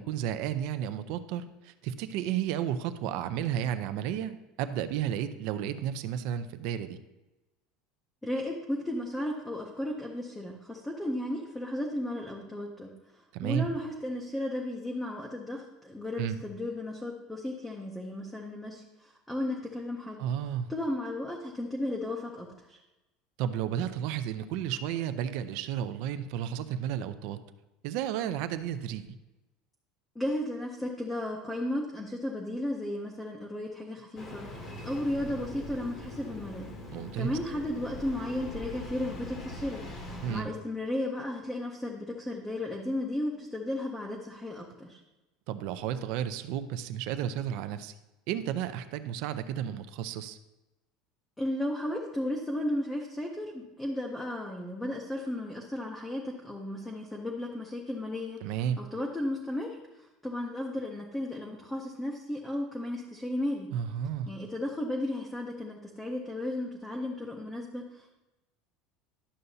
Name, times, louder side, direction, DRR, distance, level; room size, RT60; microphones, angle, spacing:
voice 1, 0.0-7.0 13.3-13.7 16.2-16.4 20.2-20.7 23.4-27.4 27.8-29.0 36.9-37.4 40.2-40.5 45.5-47.9 48.3-50.4 58.4-58.8 63.7-64.3, right 10 dB, 50° right, 10 dB, 0.5 m, -32 dB
voice 2, 8.2-20.3 20.7-22.8 30.2-36.7 37.2-45.0 51.4-58.4 58.8-59.8 60.2-63.7 64.3-68.1, left 1 dB, 5° left, 0 dB, 0.6 m, -34 dB
Engine starting, 34.2-40.4, left 1 dB, 25° left, 0.9 m, -42 dB
11.0 x 6.8 x 2.7 m, 1.0 s
cardioid pair, 180°, 0 cm